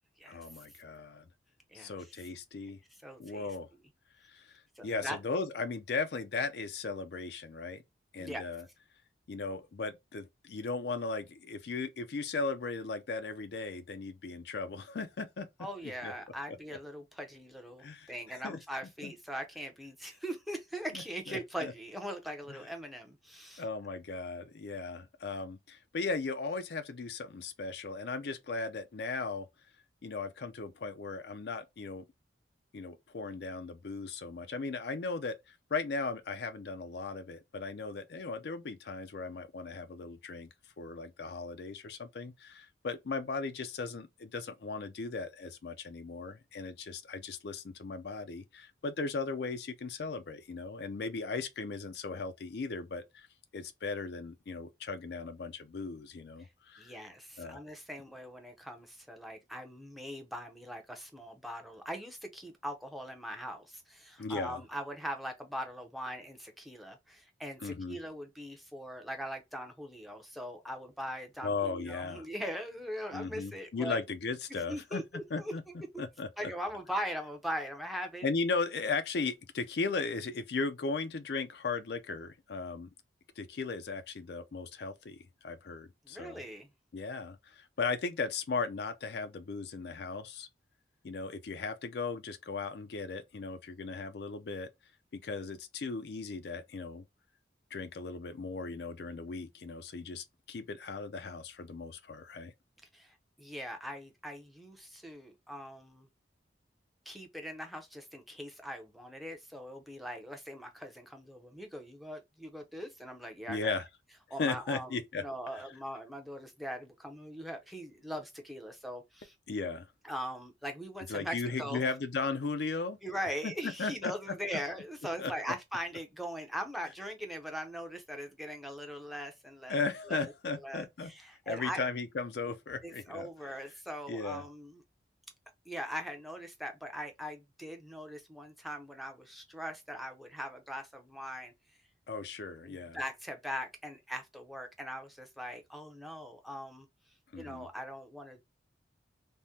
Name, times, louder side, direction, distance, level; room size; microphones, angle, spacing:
voice 1, 0.3-1.2 1.7-2.8 3.2-3.7 4.3-7.8 8.1-8.6 9.3-15.5 15.8-16.1 17.8-18.1 18.4-18.6 19.0-19.1 20.9-21.0 21.3-21.7 23.6-29.5 30.0-32.0 32.7-35.4 35.7-40.5 40.8-53.3 53.5-57.0 57.4-57.6 64.2-64.6 67.6-68.0 71.4-72.2 73.1-75.0 75.3-75.6 76.0-76.3 78.2-82.9 83.4-86.4 86.9-90.5 91.0-94.7 95.1-97.0 97.7-102.5 113.5-113.9 114.4-115.2 115.5-115.6 119.5-119.9 121.1-123.0 123.4-123.5 123.8-124.1 125.2-125.3 129.7-131.1 131.5-133.5 134.1-134.4 142.1-143.0 147.3-147.7, left 4 dB, 60° left, 0.4 m, -37 dB
voice 2, 1.7-2.3 2.9-3.5 4.8-5.2 8.2-8.4 15.6-23.6 56.4-56.5 56.8-74.0 74.5-75.5 75.9-76.0 76.4-78.3 86.1-86.7 102.9-106.1 107.1-113.8 114.3-119.3 120.0-121.8 123.0-129.8 130.1-130.3 130.6-131.8 132.8-134.8 135.7-141.5 142.6-146.9 147.4-148.4, equal, ahead, 0.5 m, -41 dB
3.5 x 2.1 x 2.7 m
head